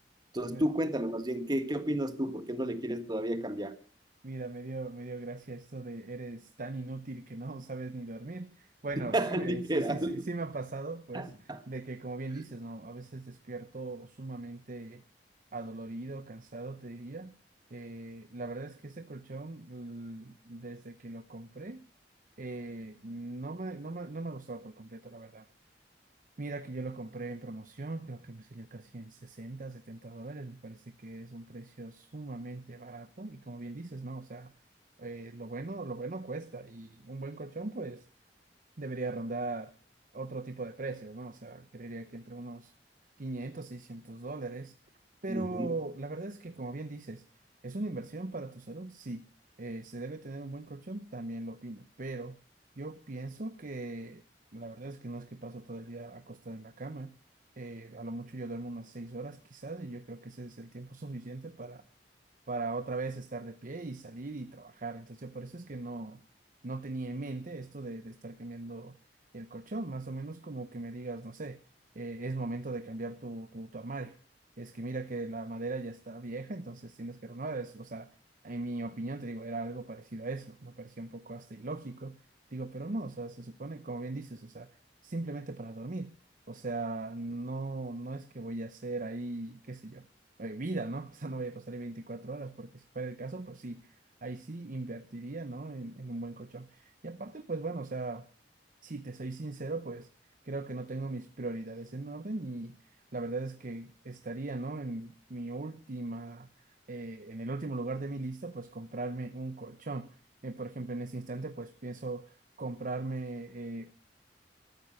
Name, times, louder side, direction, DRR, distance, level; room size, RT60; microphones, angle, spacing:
voice 1, 0.3-3.7 9.0-10.2 11.1-11.6 45.3-45.7, right 1 dB, 25° right, 9 dB, 1.6 m, -32 dB
voice 2, 4.2-15.0 15.5-17.4 17.7-21.9 22.4-25.5 26.4-34.5 35.0-38.1 38.8-39.7 40.1-42.7 43.2-44.7 45.2-47.2 47.6-49.2 49.6-52.4 52.8-54.2 54.5-57.2 57.6-61.8 62.5-66.2 66.6-69.0 69.3-71.6 71.9-74.2 74.6-78.1 78.4-82.2 82.5-84.7 85.0-86.1 86.5-90.1 90.4-93.9 94.2-98.3 98.8-100.1 100.4-106.5 106.9-110.2 110.4-113.9, right 2 dB, 50° right, 10 dB, 0.8 m, -39 dB
14.0 x 13.5 x 6.5 m, 0.43 s
head